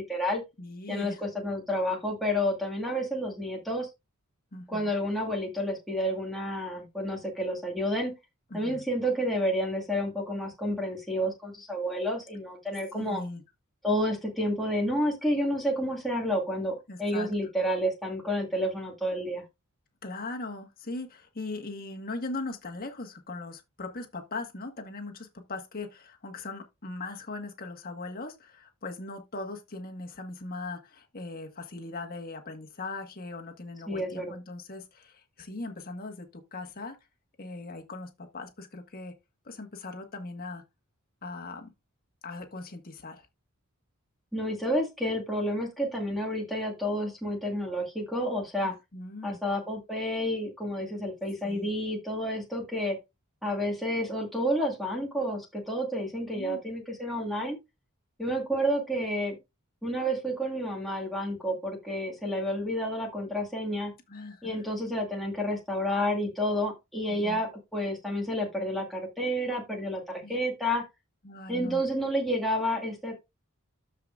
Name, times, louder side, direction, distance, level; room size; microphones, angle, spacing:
voice 1, 0.0-0.4 0.9-3.9 4.7-8.1 8.5-13.2 13.8-19.4 33.9-34.3 44.3-48.7 49.2-53.0 53.4-57.6 58.2-59.4 59.8-63.9 64.4-70.8 71.5-73.2, equal, ahead, 2.0 m, -30 dB
voice 2, 0.6-1.2 4.5-4.9 8.5-8.8 12.9-13.4 16.9-17.3 20.0-37.0 37.4-39.1 39.4-40.6 41.2-41.7 42.2-43.3 48.6-49.4 51.4-51.7 56.3-56.6 64.1-64.6 67.1-67.4 70.2-70.4 71.2-71.8, left 2 dB, 40° left, 1.5 m, -39 dB
13.5 x 5.0 x 2.5 m
head